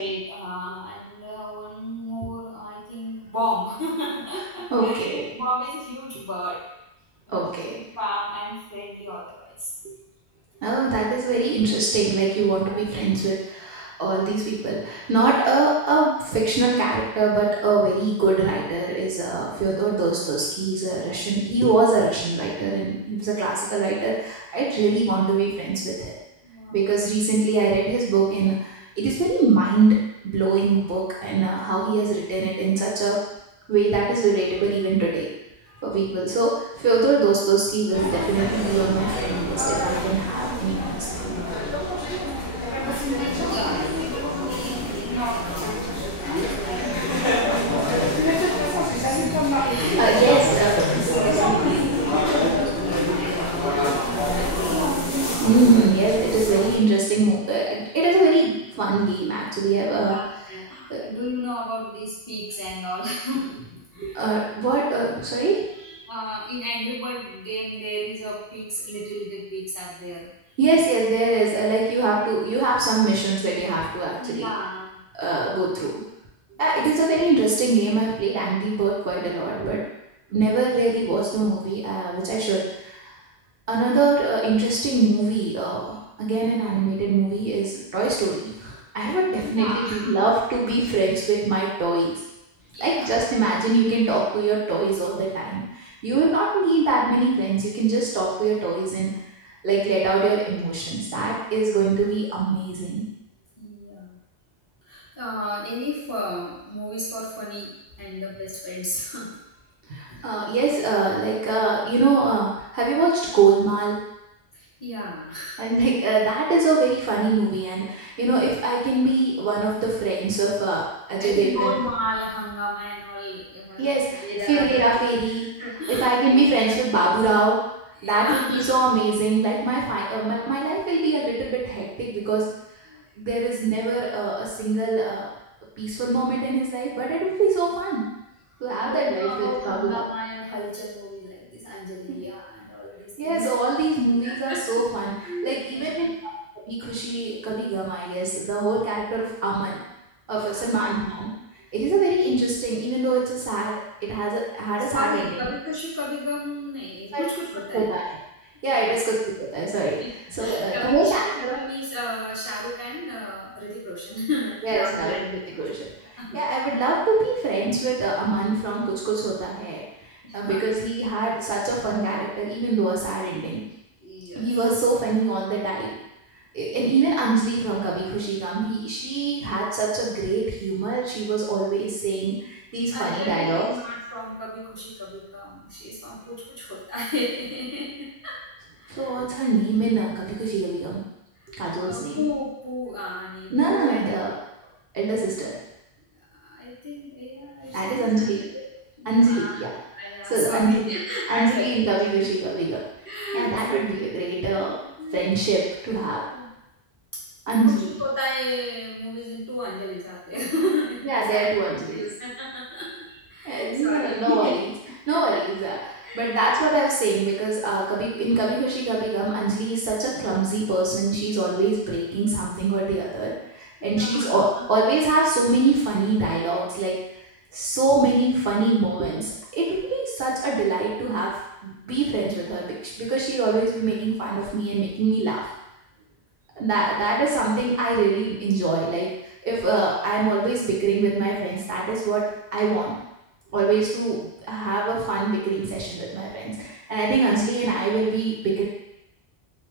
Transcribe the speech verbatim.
Great. Uh, and uh, one more, I think, bomb. Okay. Bomb is a huge bird, Okay. calm and friendly otherwise. Oh, that is very interesting. Like you want to be friends with all these people. Not a, a fictional character, but a very good writer is uh, Fyodor Dostoevsky. He's a Russian. He was a Russian writer, and he was a classical writer. I really want to be friends with him Yeah. because recently I read his book, and it is very mind blowing book, and uh, how he has written it in such a way that is relatable even today for people. So Fyodor Dostoevsky will definitely be on my friend list if I can have any answer. Yeah, it would be not Uh, yes, uh, mm, yes, it is very interesting. mo- uh, It is a very fun game actually. Uh, Yeah. uh, Do you know about these peaks and all? uh, what? Uh, sorry. Uh, in Angry Bird game, there is a peaks, little bit peaks are there. Yes, yes, there is. Uh, like you have to, you have some missions that you have to actually Yeah. uh, go through. Uh, it is a very interesting game. I've played Angry Bird quite a lot, but never really watched the movie, uh, which I should. Another uh, interesting movie, uh, again an animated movie, is Toy Story. I would definitely Yeah. love to be friends with my toys. Like, Yeah. just imagine you can talk to your toys all the time. You will not need that many friends. You can just talk to your toys and like let out your emotions. That is going to be amazing. Yeah. Uh, any f- uh, movies for funny and the best friends? Uh, yes, uh, like uh, you know, uh, have you watched Golmaal? Yeah. And like uh, that is a very funny movie, and you know, if I can be one of the friends of uh, Ajay Like Devgan, Golmaal, Hangama and all. Uh, yes, Fir Hera Hera Fairy. If I can be friends with Babu Rao, that will be so amazing. Like my fi- uh, my, my life will be a little bit hectic because there is never uh, a single uh, peaceful moment in his life, but it will be so fun to have Do that you know life with about Babu Rao. Hangama and Halchal movies like this, Anjali yeah, and all these Yes, things? all these movies are so fun. Like even in Kabhi Khushi Kabhi Gum, I guess the whole character of Aman, of Salman Khan, it is a very interesting. Even though it's a sad, it has a had a sad Sorry, ending. कभी खुशी कभी गम नहीं, But कुछ कुछ कुछ होता है. होता है. Yeah, it is कुछ कुछ होता है. Sorry. So uh, the कभी whole खुशी कभी character of, gum is uh, Shahrukh and uh, Hrithik Roshan. yes, Love Shahrukh and Hrithik Roshan. Yeah, I would love to be friends with uh, Aman from Kuch Kuch Hota Hai, uh, because he had such a fun character, even though a sad ending. He was Yes. so funny all the time. And even Anjali from Kabhi Khushi Gum, he, she had such a great humor. She was always saying these funny Anjali is dialogues. not from कभी खुशी कभी गम. She is from कुछ कुछ होता है. So what's her name in uh, Kabhi Khushi Kabhi Gum? Uh, Kajol's name. Pooh, Pooh, uh, नहीं, No, no, Pooh no, and the elder sister. I think yeah, it's That is Anjali. Anjali, uh, yeah. yeah, So sorry, Anjali, I Anjali in Kabhi Khushi Kabhi Gum. Yeah, that would be a great uh, friendship to have. कुछ कुछ Anjali. होता है movies in two Anjali आते हैं. Yeah, there are two Anjalis. Uh, no, no Sorry. worries. No worries. uh, But that's what I was saying because uh, Kabhi, in Kabhi Khushi Kabhi Gum, Anjali is such a clumsy person. She's always breaking something or the other. And she's al- always has so many funny dialogues, like so many funny moments. It would be such a delight to have be friends with her bec- because she'd always be making fun of me and making me laugh. That that is something I really enjoy. Like if uh, I'm always bickering with my friends, that is what I want. Always to have a fun bickering session with my friends. And I think Anjali and I will be bickering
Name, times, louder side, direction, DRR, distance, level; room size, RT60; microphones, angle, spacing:
voice 1, 0.0-6.6 7.3-7.4 7.9-9.7 12.7-12.8 26.4-26.8 36.1-36.2 41.2-41.6 42.0-42.5 42.7-45.9 46.3-50.4 50.9-54.9 59.9-64.2 66.0-70.3 74.2-75.0 76.7-76.8 89.4-90.3 92.6-93.1 103.6-104.2 104.9-107.7 108.0-109.4 110.1-110.3 114.5-115.6 121.2-125.1 125.6-126.4 126.6-127.1 128.0-128.8 132.9-133.0 138.8-143.5 144.2-144.6 145.0-146.1 150.3-150.6 154.9-158.0 158.7-159.0 160.0-165.8 166.2-166.4 170.2-170.7 174.0-174.5 176.7-176.9 182.9-188.4 188.7-189.2 191.4-191.5 191.8-194.1 196.4-198.6 199.0-199.6 199.9-201.7 202.2-202.3 203.0-203.8 204.6-205.3 206.0-206.5 207.1-207.2 207.6-215.4 215.8-216.8 223.8-224.6 236.7-237.0 243.6-243.8, left 1 dB, 20° left, -9 dB, 0.9 m, -32 dB
voice 2, 4.7-5.2 7.3-7.8 10.6-26.1 26.7-30.0 30.2-33.2 33.7-35.3 35.8-41.4 41.9-42.1 49.7-52.2 55.4-60.2 60.9-61.0 64.0-66.0 70.6-74.5 75.2-75.9 76.6-79.8 80.3-83.1 83.7-92.2 92.8-99.1 99.6-103.0 109.9-114.0 115.6-121.8 123.8-125.5 125.9-127.6 128.0-132.5 133.2-135.3 135.8-138.1 138.6-140.0 142.1-142.2 143.2-145.1 145.4-146.1 146.7-149.8 150.3-151.3 151.7-155.2 157.1-157.2 157.7-158.2 158.6-160.0 160.3-161.6 164.6-165.2 165.6-165.9 166.3-169.8 170.3-173.6 174.4-175.9 176.5-183.6 188.9-191.0 191.6-192.2 193.5-194.3 194.9-195.6 197.7-198.4 199.1-199.7 200.3-200.9 201.3-202.8 203.3-204.7 205.1-206.2 207.5-207.9 211.0-212.0 213.4-214.5 215.1-227.0 227.5-231.3 231.6-235.5 236.6-239.1 239.4-242.2 242.5-242.9 243.5-244.2 244.5-248.6, right 3 dB, 65° right, -3 dB, 0.8 m, -23 dB
sound 1, 37.9-56.8, left 1 dB, 65° left, 0.9 m, -25 dB
3.1 x 2.0 x 3.1 m, 0.86 s
omnidirectional pair, 1.1 m